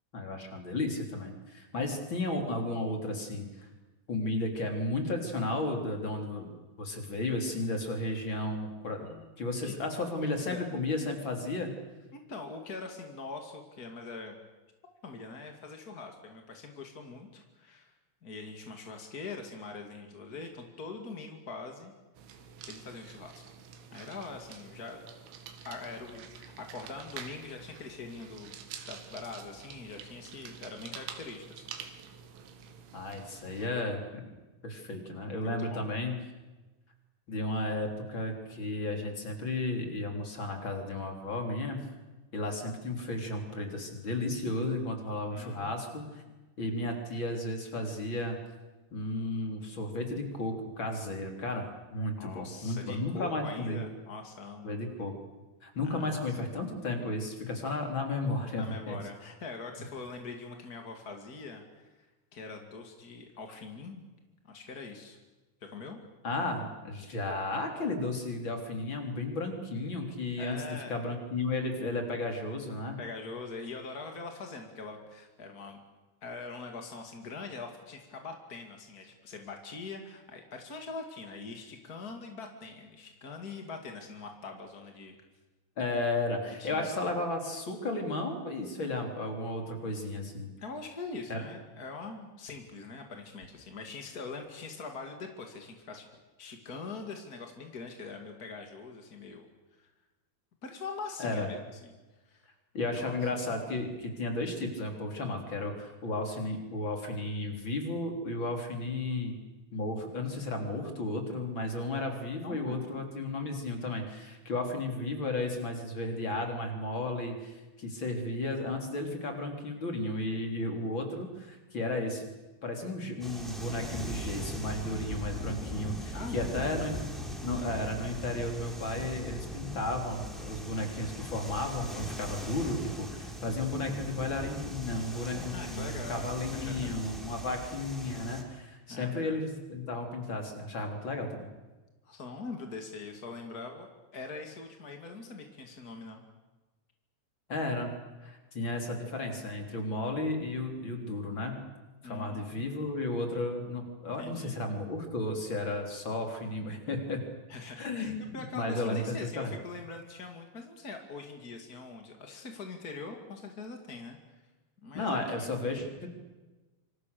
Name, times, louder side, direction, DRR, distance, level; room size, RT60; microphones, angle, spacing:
voice 1, 0.1-3.7 4.1-6.5 6.8-9.1 9.4-11.8 32.9-34.0 34.6-36.2 37.3-41.9 42.3-46.2 46.6-48.4 48.9-53.8 54.6-55.1 55.6-59.0 66.2-73.0 85.8-90.5 91.3-91.4 101.2-101.5 102.7-109.3 109.7-122.3 122.6-126.9 127.4-141.5 147.5-147.9 148.2-151.6 152.0-157.2 157.8-159.5 164.9-166.1, left 2 dB, 25° left, 3 dB, 3.5 m, -33 dB
voice 2, 10.0-10.6 12.1-14.3 15.0-17.9 18.2-21.9 22.7-23.4 23.9-25.0 25.6-28.5 28.9-31.6 35.4-35.9 45.3-45.8 52.2-54.8 55.8-56.4 58.6-62.0 62.3-64.0 64.4-65.2 65.6-66.0 70.4-70.9 73.0-75.8 76.2-85.2 86.6-86.9 90.6-96.0 96.4-99.5 99.8-99.9 100.6-101.9 102.2-102.5 102.9-103.2 112.4-113.0 126.1-126.7 135.5-136.9 138.9-139.4 142.0-143.9 144.1-146.2 152.0-152.9 154.2-154.5 157.5-164.4 164.8-165.6, left 4 dB, 45° left, 4 dB, 1.1 m, -43 dB
sound 1, 22.2-33.7, right 7 dB, 70° right, 4.2 m, -47 dB
sound 2, 123.2-138.4, equal, ahead, 3.2 m, -40 dB
27.0 x 26.0 x 6.9 m, 1.2 s
omnidirectional pair, 5.8 m